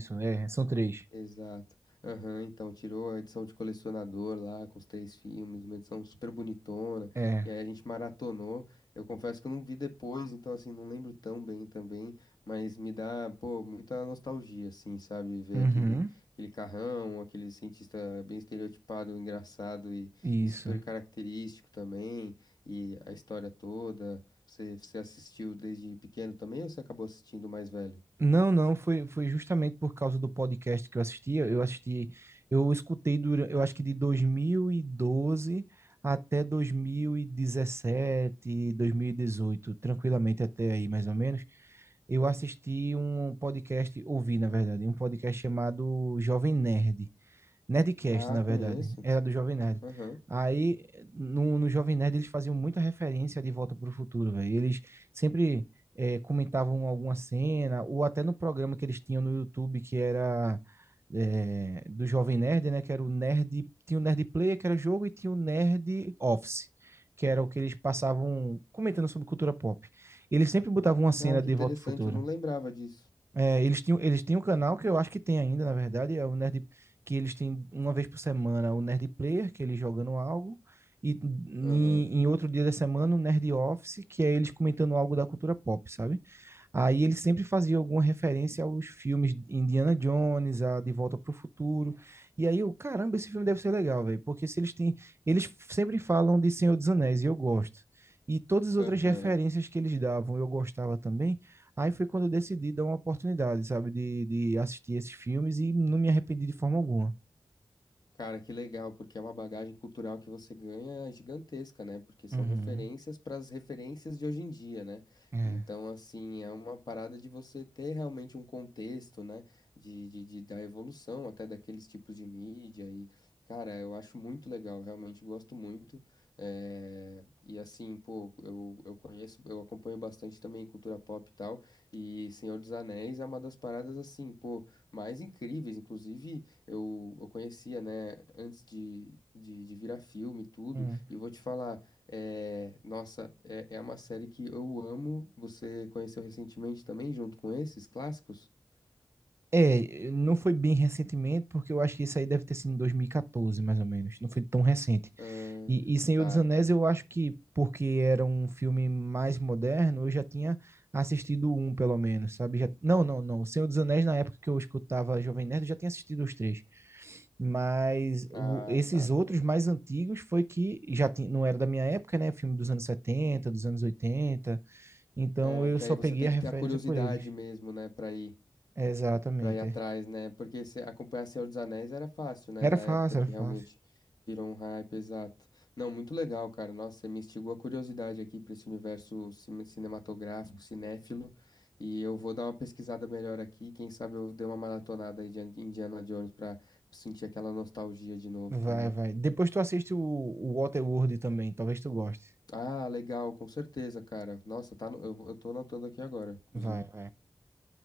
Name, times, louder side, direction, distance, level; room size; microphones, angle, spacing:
voice 1, 0.0-1.0 7.2-7.5 15.5-16.1 20.2-20.8 28.2-35.6 36.0-41.4 42.1-47.1 47.7-49.8 50.3-55.6 56.0-60.6 61.1-71.7 72.0-72.2 73.3-76.6 77.1-80.6 81.0-97.7 98.3-101.4 101.8-107.1 112.3-112.9 115.3-115.6 140.7-141.0 149.5-160.6 160.9-166.6 166.9-177.2 178.8-179.7 182.6-183.6 198.5-202.2 206.6-207.1, right 3 dB, 35° right, 0.6 m, -29 dB
voice 2, 1.1-1.6 2.0-7.1 7.4-8.6 9.0-12.1 12.5-16.0 16.4-22.3 22.7-24.2 24.5-28.0 48.1-48.9 49.8-50.2 71.2-73.0 81.6-82.1 98.8-99.3 108.2-119.4 119.8-123.1 123.5-126.0 126.4-134.6 134.9-136.4 136.7-141.8 142.1-148.5 155.2-155.7 156.2-156.7 168.3-169.1 175.4-178.3 179.4-183.0 183.3-183.6 184.3-198.9 202.5-206.9, left 3 dB, 60° left, 1.5 m, -40 dB
8.0 x 5.2 x 5.3 m
wide cardioid pair, 90°, 8 cm